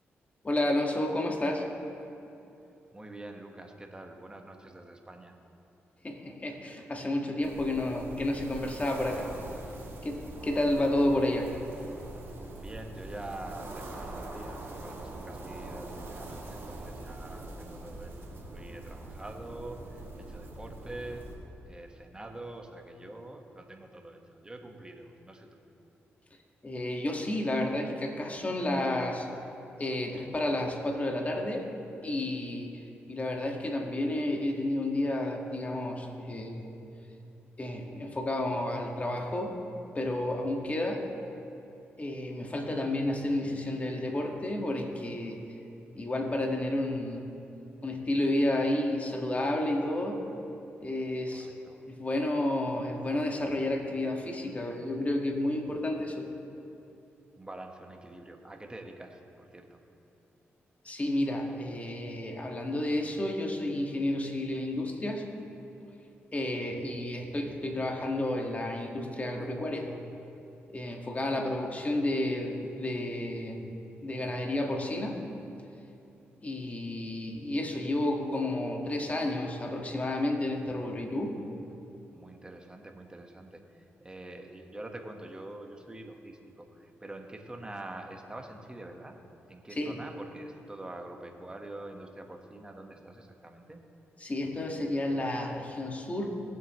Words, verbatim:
Hola Alonso, ¿cómo estás? Muy bien, Lucas, ¿qué tal? Buenas noches desde España. Hace mucho tiempo que no, que no se conversaba por acá. ¿Qué, qué tal va todo por allá? Bien, yo ya terminé el día, tengo el casco casi desligado, entonces ya tengo todo hecho. Hoy he trabajado, he hecho deporte, he cenado, o sea que yo lo tengo todo hecho. Yo he cumplido, no sé tú. Eh, yo sí, la verdad es que acá son las eh, tres para las cuatro de la tarde y, y la verdad es que también he, he tenido un día, digamos, eh, eh, enfocado al trabajo, pero aún queda. Eh, me falta también hacer mi sesión del deporte porque igual para tener un, un estilo de vida ahí saludable y todo, es, Correcto. es bueno, es bueno desarrollar actividad física. Yo creo que es muy importante eso. Un balance, un equilibrio. ¿A qué te dedicas, por cierto? Sí, mira, eh, hablando de eso, yo soy ingeniero civil en industrias eh, y estoy, estoy trabajando en la industria agropecuaria, eh, enfocada a la producción de, de de ganadería porcina. Y, y eso, llevo como tres años aproximadamente en este rubro. ¿Y tú? Muy interesante, muy interesante. Eh, yo ahora te cuento, yo, yo soy logístico, pero ¿en qué zona estabas en Chile, verdad? ¿En qué zona? Sí, Porque es todo agropecuario, industria porcina, ¿dónde estás exactamente? sí, esto sería la región sur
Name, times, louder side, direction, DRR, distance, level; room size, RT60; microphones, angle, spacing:
voice 1, 0.4-1.7 6.0-9.3 10.0-11.5 26.6-29.3 29.8-31.7 32.0-36.7 37.6-39.6 39.9-41.1 42.0-45.5 45.9-47.4 47.8-50.2 50.8-51.5 51.9-56.3 60.8-65.3 66.3-69.9 70.7-73.7 74.0-75.2 76.4-81.4 89.7-90.0 94.2-96.4, left 1 dB, 30° left, 2 dB, 1.7 m, -31 dB
voice 2, 2.9-5.3 12.6-21.3 21.6-25.7 51.3-51.8 57.4-59.8 66.8-66.9 82.1-89.2 89.5-93.8, right 2 dB, 20° right, 3 dB, 1.4 m, -45 dB
sound 1, 7.4-21.3, right 2 dB, 60° right, 2.4 m, -43 dB
18.5 x 7.7 x 3.1 m, 2.8 s
supercardioid pair, 55°, 5 cm